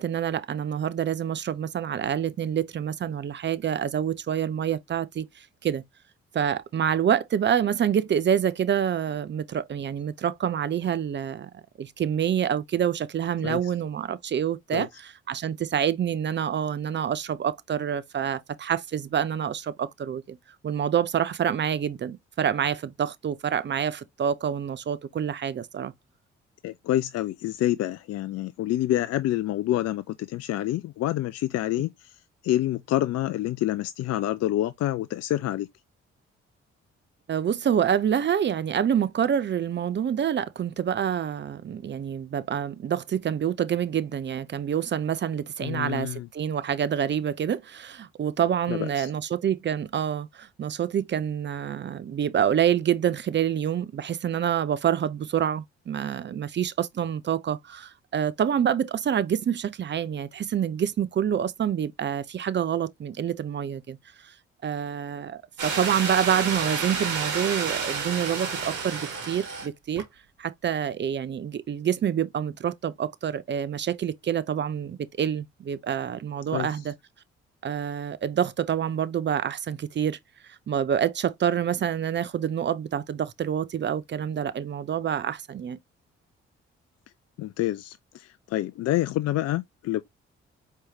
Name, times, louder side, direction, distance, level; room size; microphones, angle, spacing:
voice 1, 0.0-5.8 6.3-11.5 11.8-20.4 20.6-25.9 37.3-64.0 64.2-64.3 64.6-69.0 69.3-70.0 70.4-76.9 77.6-80.2 80.5-85.8, right 9 dB, 35° right, 0.5 m, -27 dB
voice 2, 26.6-31.9 32.4-35.7 45.6-46.3 48.7-49.1 76.5-76.8 87.4-90.0, left 14 dB, 55° left, 0.4 m, -27 dB
sound 1, 65.6-69.7 70.0-70.1, right 5 dB, 70° right, 1.6 m, -30 dB
4.6 x 3.3 x 2.8 m
hypercardioid pair, 40°, 31 cm